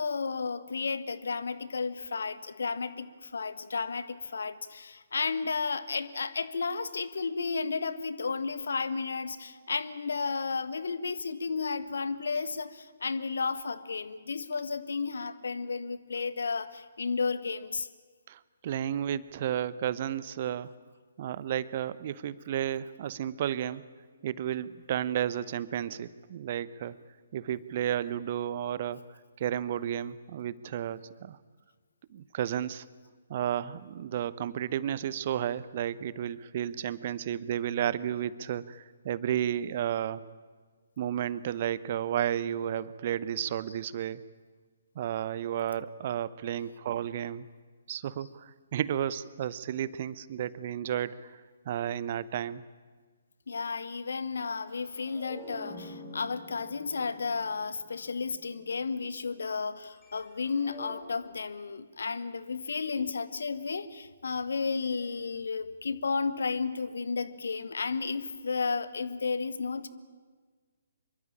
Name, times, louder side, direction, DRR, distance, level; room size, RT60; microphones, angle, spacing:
voice 1, 0.0-17.9 46.5-46.6 53.5-69.9, left 4 dB, 60° left, 14 dB, 1.6 m, -33 dB
voice 2, 18.3-20.7 21.2-23.8 24.2-27.0 27.3-29.0 29.4-31.4 32.1-32.9 33.3-40.2 41.0-44.2 45.0-47.5 47.9-51.4 51.7-52.6, right 10 dB, 40° right, 18 dB, 0.9 m, -32 dB
sound 1, 54.7-58.9 59.8-61.0, left 1 dB, 10° left, 6.3 m, -48 dB
26.0 x 23.5 x 8.8 m, 1.5 s
figure-of-eight pair, 130°, 0 cm